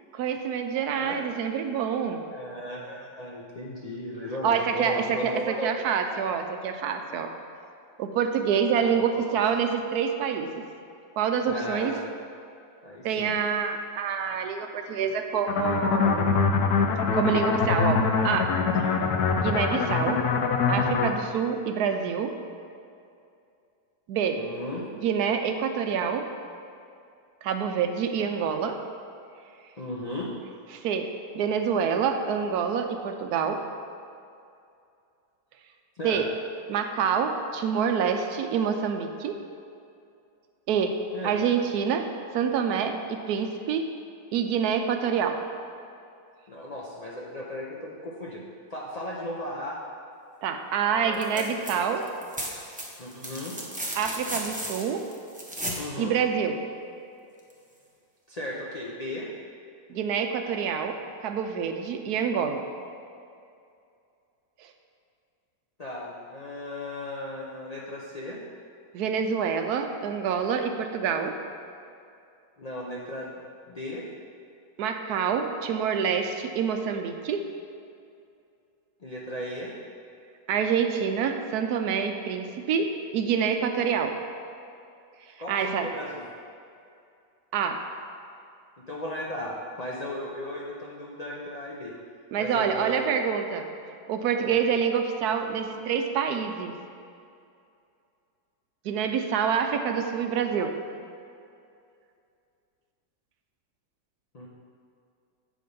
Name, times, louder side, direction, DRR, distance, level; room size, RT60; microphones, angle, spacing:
voice 1, 0.1-2.2 4.4-7.3 8.0-10.6 11.2-12.0 13.0-16.4 17.1-18.5 19.4-20.2 20.7-22.3 24.1-24.4 25.0-26.3 27.4-28.8 30.7-31.1 31.3-33.6 36.0-36.3 36.7-39.4 40.7-40.9 41.2-42.1 42.3-43.9 44.3-45.4 50.4-52.1 54.0-55.0 56.0-56.6 59.9-62.6 68.9-71.4 74.8-77.4 80.5-82.9 83.1-84.2 85.5-85.9 87.5-87.8 92.3-93.7 94.1-96.7 98.8-100.7, right 7 dB, 70° right, 6 dB, 1.0 m, -27 dB
voice 2, 2.3-5.7 8.8-9.4 11.5-12.0 12.8-13.3 24.4-24.8 29.8-30.3 36.0-36.2 41.1-41.3 46.5-48.4 48.7-49.8 50.9-51.9 53.0-53.6 55.8-56.2 58.3-59.3 65.8-68.4 72.6-73.4 73.7-74.0 79.0-79.7 85.4-86.2 88.9-91.9 92.4-93.1 94.4-94.6 104.3-104.5, left 1 dB, 50° left, -4 dB, 0.4 m, -36 dB
sound 1, 15.5-21.1, left 5 dB, 70° left, 1.1 m, -24 dB
sound 2, 51.1-51.8 52.0-55.9 57.5-57.6, right 1 dB, 10° right, 0.6 m, -35 dB
8.1 x 5.0 x 5.3 m, 2.5 s
omnidirectional pair, 1.9 m